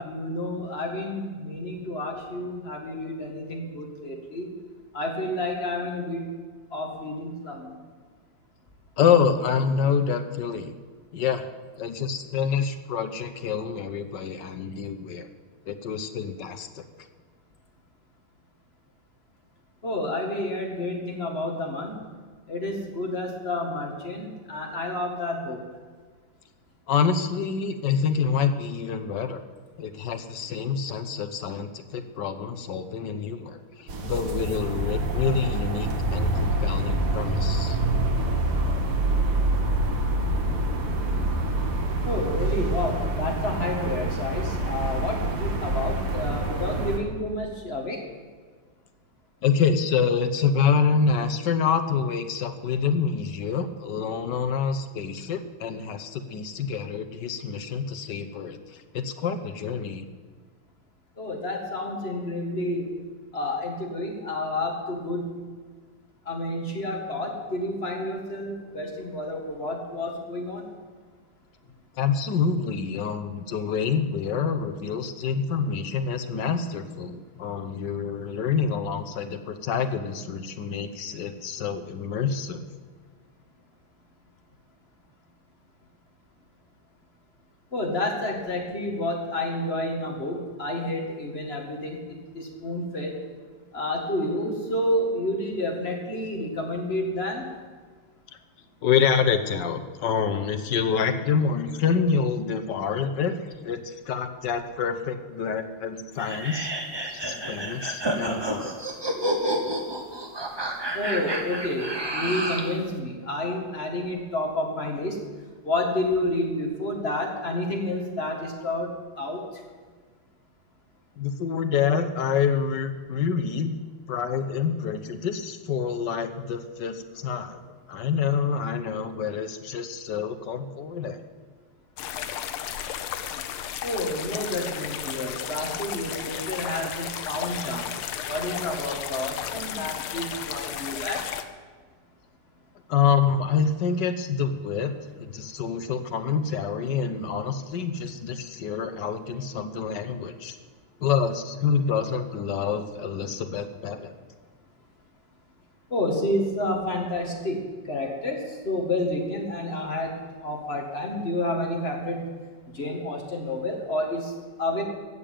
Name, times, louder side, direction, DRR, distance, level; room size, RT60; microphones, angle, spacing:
voice 1, 0.0-4.5 4.9-6.3 6.7-7.7 19.8-22.0 22.5-25.6 42.1-48.0 61.2-63.0 63.3-65.4 66.3-70.7 87.7-93.2 93.7-97.5 110.9-115.2 115.6-119.4 133.8-137.9 138.2-141.3 155.9-162.2 162.7-164.3 164.6-164.8, left 1 dB, 30° left, 1 dB, 2.2 m, -30 dB
voice 2, 9.0-10.7 11.1-11.4 11.8-15.3 15.7-16.8 26.9-29.4 29.8-37.8 49.4-60.0 71.9-82.6 98.8-103.4 103.6-106.7 107.0-108.7 121.2-123.8 124.1-127.6 127.9-131.2 142.9-144.9 145.2-150.6 151.0-154.1, left 6 dB, 65° left, 8 dB, 1.4 m, -27 dB
sound 1, 33.9-47.0, right 1 dB, 85° right, 2.5 m, -26 dB
sound 2, 106.2-112.7, right 1 dB, 15° right, 1.1 m, -29 dB
sound 3, 132.0-141.4, left 10 dB, 80° left, 1.7 m, -34 dB
15.5 x 6.8 x 9.1 m, 1.5 s
omnidirectional pair, 2.4 m